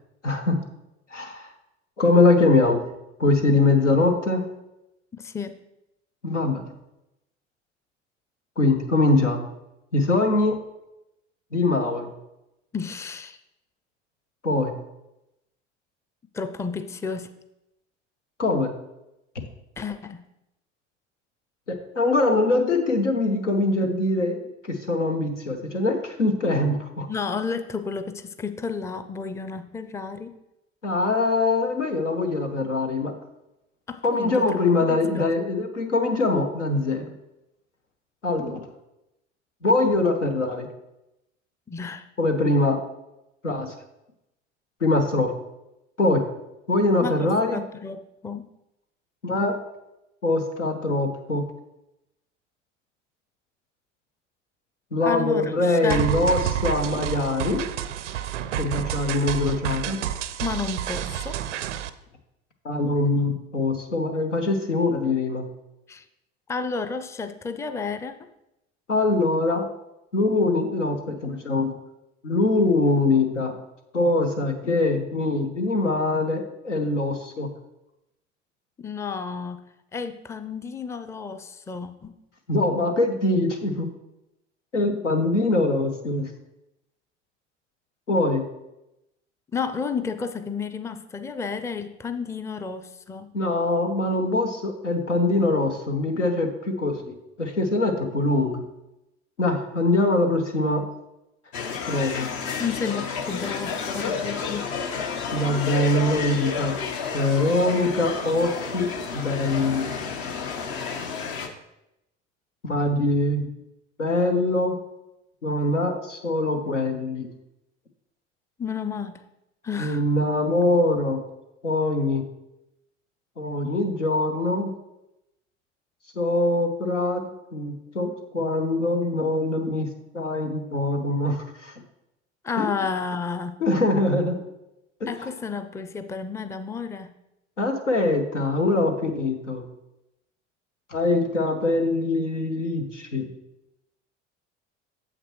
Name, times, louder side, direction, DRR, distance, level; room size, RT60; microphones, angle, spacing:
voice 1, 0.2-0.6 1.1-1.5 2.0-2.8 3.2-4.4 6.2-6.7 8.6-9.5 9.9-10.6 11.5-12.1 14.4-14.7 18.4-18.7 21.7-24.4 24.7-27.1 30.8-33.1 34.0-37.1 38.2-38.7 39.6-40.7 42.2-42.9 43.4-43.7 44.8-45.3 46.0-46.3 46.7-47.6 49.2-49.6 50.2-51.4 54.9-57.6 58.6-60.0 62.6-65.5 68.9-69.7 70.1-71.8 72.2-73.5 73.9-77.5 82.5-83.9 84.7-86.3 88.1-88.5 93.3-98.6 99.4-100.8 101.9-102.3 105.3-106.8 107.1-109.9 112.6-113.5 114.0-114.8 115.4-117.3 119.8-121.2 121.6-122.2 123.4-124.7 126.1-129.9 130.1-131.7 132.6-132.7 133.6-134.4 135.0-135.3 137.6-139.6 140.9-143.3, left 2 dB, 85° left, 5 dB, 0.9 m, -23 dB
voice 2, 5.1-5.6 12.7-13.4 16.3-17.3 19.8-20.2 27.1-30.3 33.9-34.6 34.9-35.3 41.7-42.1 47.0-47.3 47.5-48.5 55.0-56.3 60.4-61.4 65.9-66.0 66.5-68.3 78.8-79.6 79.9-82.2 89.5-93.3 102.6-104.7 118.6-119.2 119.6-120.0 132.4-133.6 135.1-137.1, left 5 dB, 10° left, 9 dB, 0.5 m, -31 dB
sound 1, 55.9-61.9, right 11 dB, 80° right, 0.5 m, -29 dB
sound 2, 101.5-111.5, left 5 dB, 60° left, 1.1 m, -31 dB
8.7 x 7.2 x 3.1 m, 0.89 s
figure-of-eight pair, 60°, 35 cm